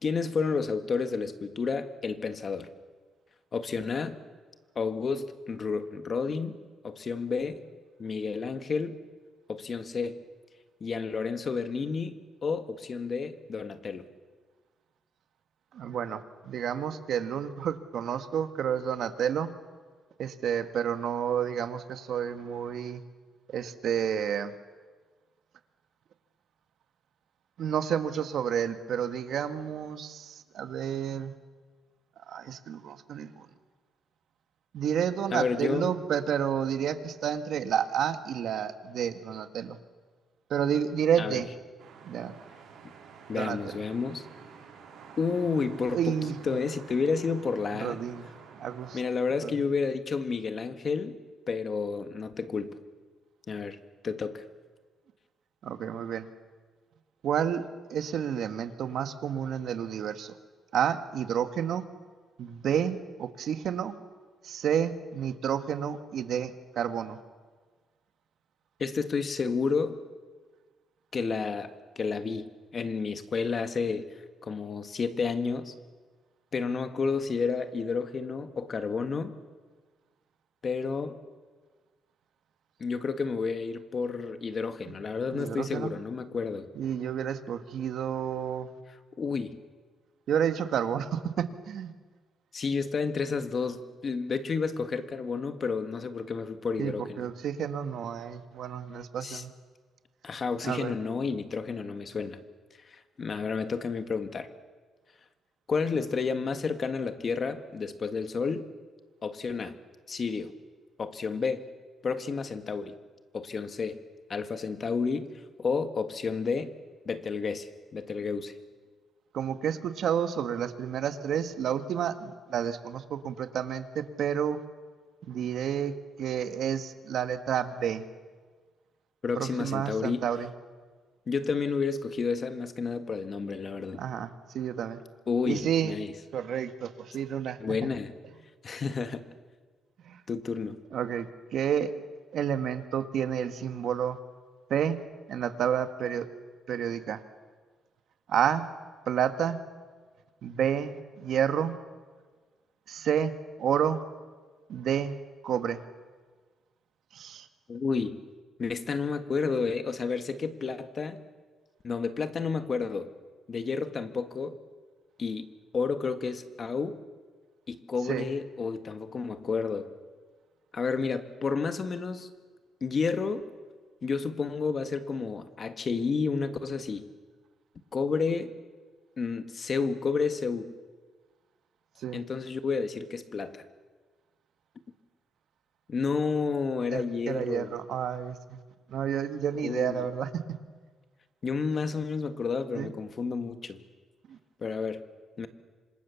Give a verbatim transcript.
¿Quiénes fueron los autores de la escultura El Pensador? Opción A, Auguste Rodin. Opción B, Miguel Ángel. Opción C, Gian Lorenzo Bernini. O opción D, Donatello. Bueno, digamos que el único que conozco creo es Donatello, este, pero no digamos que soy muy, este, no sé mucho sobre él, pero digamos, a ver, ay, es que no conozco ninguno. Diré Donatello, ver, yo... pero diría que está entre la A y la D, Donatello. Pero di diré D. Ya. Veamos, veamos. Uy, por Uy. poquito, ¿eh? Si te hubiera sido por la A. Mira, la verdad es que yo hubiera dicho Miguel Ángel, pero no te culpo. A ver, te toca. Ok, muy bien. ¿Cuál es el elemento más común en el universo? A, hidrógeno. B, oxígeno. C, nitrógeno. Y D, carbono. Este estoy seguro que la, que la vi en mi escuela hace como siete años, pero no me acuerdo si era hidrógeno o carbono, pero yo creo que me voy a ir por hidrógeno, la verdad no estoy seguro, no me acuerdo. Y yo hubiera escogido... Uy. Yo hubiera dicho carbono. Sí, yo estaba entre esas dos, de hecho iba a escoger carbono, pero no sé por qué me fui por hidrógeno. Sí, porque oxígeno no hay, bueno, en el espacio. Ajá, oxígeno no y nitrógeno no me suena. Ahora me toca a mí preguntar. ¿Cuál es la estrella más cercana a la Tierra después del Sol? Opción A, Sirio. Opción B, Próxima Centauri. Opción C, Alfa Centauri. O opción D, Betelgeuse. Betelgeuse. Como que he escuchado sobre las primeras tres, la última la desconozco completamente, pero diré que es la letra B. Próxima, Próxima Centauri. Centauri. Yo también hubiera escogido esa más que nada por el nombre, la verdad. Ajá, sí, yo también. Uy, y sí, nice. Correcto, por fin una. Buena. Tu turno. Ok, ¿qué elemento tiene el símbolo P en la tabla perio periódica? A, plata. B, hierro. C, oro. D, cobre. Uy. De esta no me acuerdo, ¿eh? O sea, a ver, sé que plata... No, de plata no me acuerdo. De hierro tampoco. Y oro creo que es Au. Y cobre... Uy, sí. Tampoco me acuerdo. A ver, mira, por más o menos... Hierro, yo supongo va a ser como H I, una cosa así. Cobre... Mmm, C U, cobre es C U. Sí. Entonces yo voy a decir que es plata. No, era, era hierro. Era hierro. Ay, sí. No, yo, yo ni idea, la verdad. Yo más o menos me acordaba, pero ¿sí? Me confundo mucho. Pero a ver,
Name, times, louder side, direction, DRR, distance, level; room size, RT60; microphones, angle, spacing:
voice 1, 0.0-2.7 3.5-4.2 4.7-6.6 6.8-7.6 8.0-9.0 9.5-10.2 10.8-12.1 12.4-14.0 35.3-35.9 41.2-41.4 43.3-44.3 45.2-46.2 46.5-48.0 48.9-51.2 51.5-52.7 53.5-53.8 54.0-54.4 68.8-70.0 71.1-72.4 72.7-74.0 74.4-75.7 76.5-79.3 80.6-81.2 82.8-86.7 89.2-89.6 92.5-97.3 99.2-99.4 100.2-102.4 102.8-104.5 105.7-108.6 109.2-109.7 110.1-110.5 111.0-111.6 112.0-112.9 113.3-114.0 114.3-115.3 115.6-116.7 117.0-117.7 117.9-118.5 129.2-130.2 131.3-134.0 135.3-136.1 137.6-138.1 138.6-139.2 140.3-140.8 157.7-158.1 158.6-161.2 161.8-163.1 163.5-164.6 165.2-165.5 165.7-167.0 167.7-169.9 170.7-172.3 172.8-173.4 174.0-177.0 177.9-178.5 179.2-180.7 182.1-183.6 185.9-187.7 189.6-190.0 191.4-193.8 194.6-195.0 195.4-195.5, left 5 dB, 40° left, 9 dB, 1.7 m, -31 dB
voice 2, 15.7-19.5 20.2-23.0 23.5-24.5 27.6-31.3 32.3-33.5 34.7-39.8 40.5-41.5 42.0-42.4 43.3-43.8 45.9-46.4 47.8-48.3 48.5-49.0 49.4-49.5 55.6-56.3 57.2-60.3 60.7-61.8 62.4-64.0 64.4-67.2 85.3-85.9 86.7-88.7 90.3-91.9 96.8-99.5 100.6-100.9 119.3-124.6 125.2-128.1 129.3-130.5 133.9-135.0 135.5-135.9 136.3-137.6 140.0-140.2 140.9-141.9 142.3-144.2 144.7-146.3 146.7-147.2 148.3-148.7 149.1-149.6 150.4-151.7 152.9-153.3 153.6-154.0 154.7-155.2 155.4-155.8 157.1-157.5 168.1-168.3 182.0-182.2 186.9-188.6 188.9-190.6 192.7-192.9 194.3-194.4, right 8 dB, 70° right, 9 dB, 1.7 m, -30 dB
sound 1, 41.8-49.0, right 6 dB, 85° right, 6.3 m, -50 dB
26.5 x 26.0 x 7.1 m, 1.4 s
cardioid pair, 115°, 0 cm